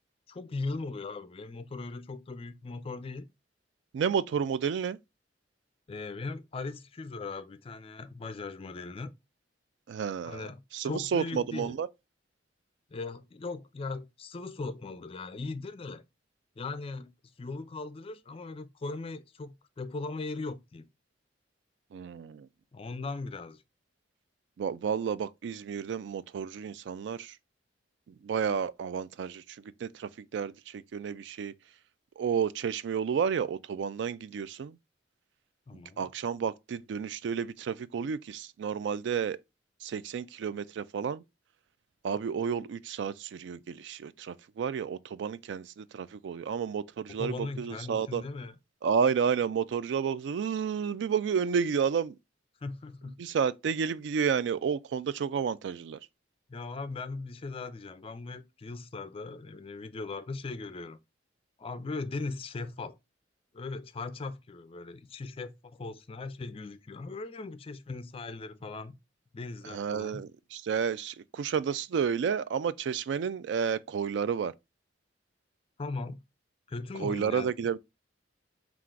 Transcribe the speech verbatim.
Çok yığın oluyor abi. Benim motor öyle çok da büyük bir motor değil. Ne motoru, modeli ne? Ee, benim R S iki yüz var abi, bir tane Bajaj modelinin. He. Hani Sıvı çok büyük soğutmalı mı değil. onlar? Ee, yok ya, sıvı soğutmalıdır yani, iyidir de. Yani yolu kaldırır ama öyle koyma, çok depolama yeri yok diyeyim. Hmm. Ondan birazcık. Va- Vallahi bak, İzmir'de motorcu insanlar bayağı avantajlı. Çünkü ne trafik derdi çekiyor ne bir şey. O Çeşme yolu var ya, otobandan gidiyorsun. Tamam. Akşam vakti dönüşte öyle bir trafik oluyor ki normalde seksen kilometre falan. Abi o yol üç saat sürüyor gelişiyor. Trafik var ya, otobanın kendisinde trafik oluyor. Ama motorculara Otobanın bakıyorsun sağda. kendisinde mi? Aynen aynen, motorcuya bakıyorsun hızz, bir bakıyor önüne gidiyor adam, bir saatte gelip gidiyor yani. O konuda çok avantajlılar. Ya abi, ben bir şey daha diyeceğim. Ben bu hep Reels'larda, ne bileyim, videolarda şey görüyorum. Abi böyle deniz şeffaf. Öyle çarşaf gibi, böyle içi şeffaf olsun, her şey gözüküyor. Ama öyle mi bu Çeşme'nin sahilleri falan, denizler Ee, falan? işte ş- Kuşadası da öyle ama Çeşme'nin e, koyları var. Tamam. Kötü mü Koylara da yani? gidip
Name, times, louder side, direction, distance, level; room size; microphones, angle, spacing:
voice 1, 0.3-3.3 5.9-9.1 10.2-11.8 12.9-16.0 16.6-17.1 17.4-20.9 22.7-23.6 35.7-36.1 47.1-48.6 52.6-53.2 56.5-61.0 61.6-63.0 63.5-68.9 69.3-70.2 75.8-76.2 76.7-77.5, left 3 dB, 30° left, 0.4 m, -39 dB
voice 2, 3.9-5.0 9.9-10.5 10.7-11.9 21.9-22.5 24.6-27.3 28.2-29.4 29.8-31.5 32.2-34.7 36.0-39.4 39.8-41.2 42.0-48.2 48.8-52.1 53.2-56.0 69.6-74.5 77.0-77.8, right 7 dB, 65° right, 0.3 m, -31 dB
3.7 x 2.4 x 4.5 m
head